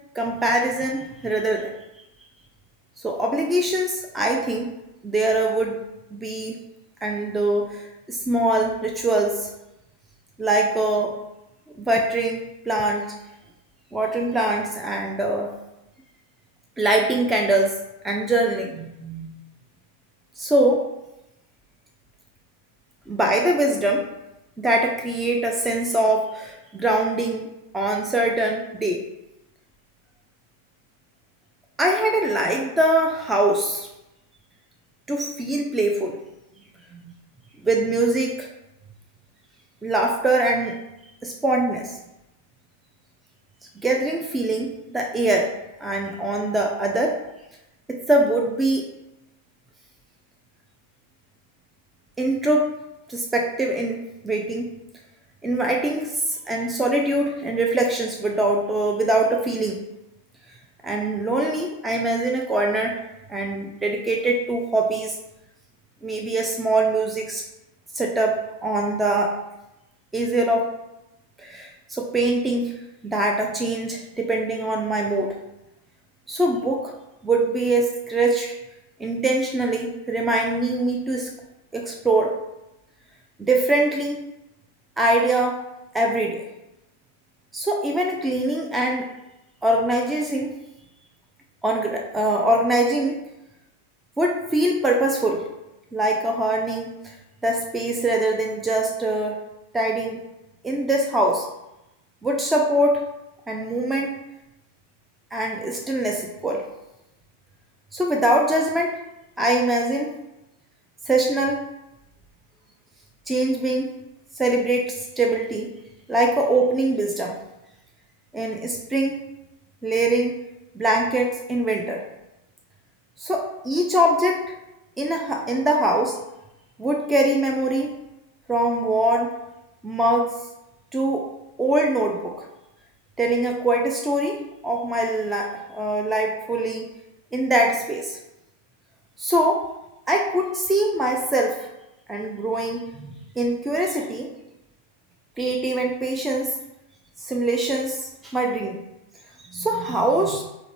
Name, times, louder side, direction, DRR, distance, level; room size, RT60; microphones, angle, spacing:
voice 1, 0.2-1.7 3.0-4.7 5.0-5.8 6.1-6.6 7.0-7.8 8.1-9.5 10.4-11.1 11.8-13.1 13.9-15.5 16.8-17.8 18.0-19.3 20.4-20.8 23.1-24.1 24.6-27.5 27.7-29.1 31.8-33.9 35.1-36.2 36.9-37.0 37.6-38.5 39.8-40.8 41.2-41.9 43.8-45.5 45.8-47.2 47.9-48.8 52.2-52.7 53.1-54.7 55.4-59.8 60.8-63.0 63.3-65.2 66.0-67.4 67.9-69.3 70.1-70.7 71.4-72.7 73.0-75.3 76.3-76.9 77.2-78.5 79.0-81.3 81.7-82.4 83.4-84.2 85.0-85.6 85.9-86.4 87.5-89.1 89.6-90.6 91.6-93.2 94.2-95.5 95.9-97.1 97.4-99.4 99.7-100.2 100.6-101.5 102.2-103.0 103.5-104.2 105.3-106.7 107.9-109.0 109.4-110.1 111.1-111.7 113.3-113.9 114.4-115.7 116.1-117.4 118.3-119.2 119.8-120.4 120.7-122.0 123.2-124.5 125.0-126.2 126.8-127.9 128.5-129.3 129.8-130.3 130.9-131.3 131.6-132.5 133.2-136.9 137.3-138.2 139.2-139.6 140.1-141.7 142.1-144.3 145.4-146.5 147.2-148.8 149.4-150.4, right 1 dB, 10° right, 1 dB, 0.4 m, -23 dB
3.7 x 2.5 x 3.0 m, 0.92 s
figure-of-eight pair, 90°, 0 cm